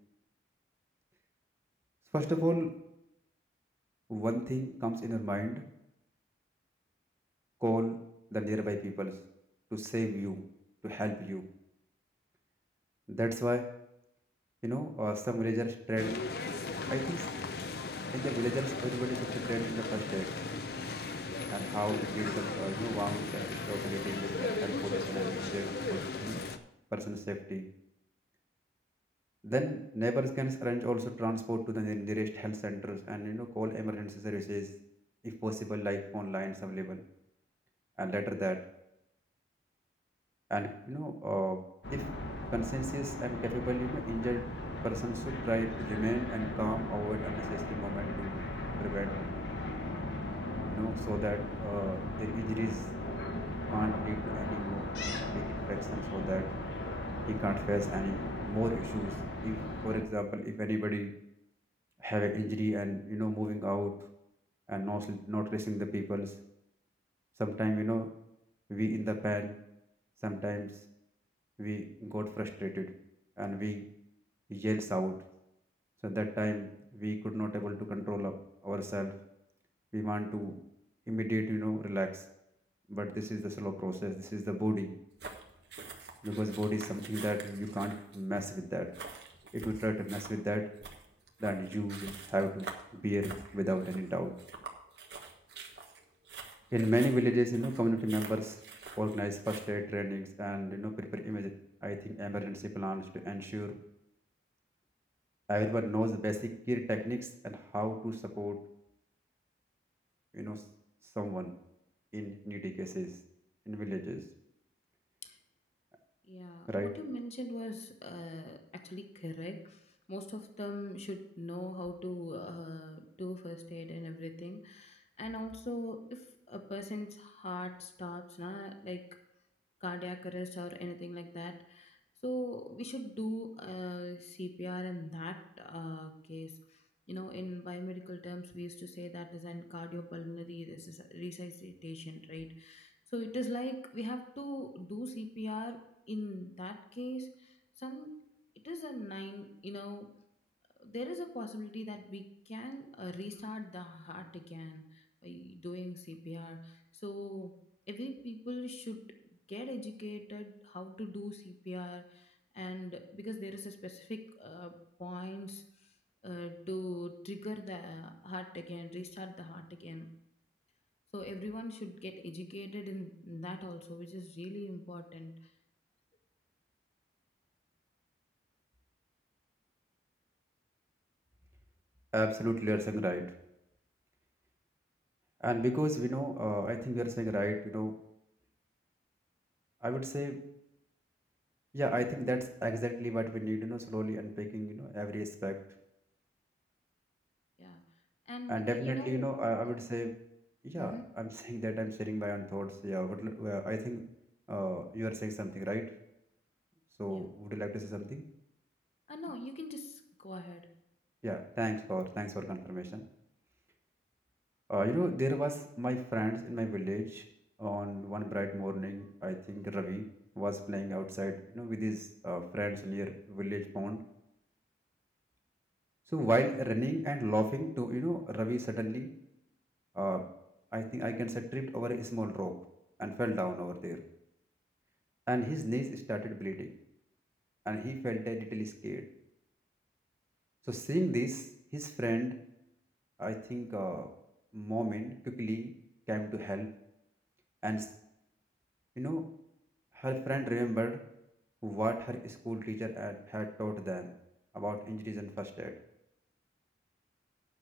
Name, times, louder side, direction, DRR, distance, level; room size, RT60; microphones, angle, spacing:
voice 1, 2.1-2.7 4.1-5.6 7.6-8.0 8.3-9.2 9.7-10.4 10.8-11.4 13.1-13.6 14.6-16.2 16.9-17.3 18.1-20.3 21.5-26.4 26.9-27.7 29.4-34.7 35.2-37.0 38.0-38.6 40.5-41.6 41.9-42.1 42.5-44.4 44.8-48.5 48.8-49.2 50.7-52.8 53.7-56.4 57.3-59.2 59.4-59.6 59.8-61.1 62.0-63.9 64.7-66.3 67.4-68.1 68.7-69.5 70.2-70.7 71.6-72.9 73.4-73.8 74.5-75.1 76.0-78.3 78.6-79.1 79.9-80.6 81.1-82.3 82.9-84.9 86.2-88.9 89.5-90.6 91.4-92.7 92.9-94.3 96.7-98.6 99.0-101.5 101.8-103.7 105.5-108.6 110.3-110.6 111.2-111.5 112.1-113.1 113.7-114.2 116.7-116.9 182.1-183.2 185.4-187.9 189.8-190.4 191.7-195.6 198.5-200.1 200.6-204.0 204.5-205.8 207.0-208.2 211.2-213.1 214.7-217.2 217.6-220.0 220.4-224.0 226.1-229.1 229.9-230.2 230.7-232.5 233.0-234.0 235.3-236.7 237.6-239.0 240.6-241.5 241.7-242.3 243.2-244.1 244.5-245.7 246.1-246.7 247.6-247.9 249.0-249.2 249.9-251.0 251.6-254.1 254.5-255.7, equal, 15° right, 5 dB, 0.9 m, -34 dB
sound 1, 16.0-26.6, left 3 dB, 60° left, 0.7 m, -37 dB
sound 2, 41.8-60.0, left 1 dB, 80° left, 1.4 m, -37 dB
sound 3, 85.1-99.7, right 4 dB, 75° right, 1.4 m, -47 dB
voice 2, 116.3-129.1 129.8-145.8 146.1-148.2 148.6-150.1 150.8-157.5 157.9-159.0 159.5-165.6 166.2-170.2 171.1-175.5 197.6-197.8 198.3-199.3 199.6-199.7 200.8-201.0 207.1-207.3 209.1-210.7, left 1 dB, 35° left, 6 dB, 1.0 m, -42 dB
9.5 x 6.4 x 6.5 m, 0.82 s
head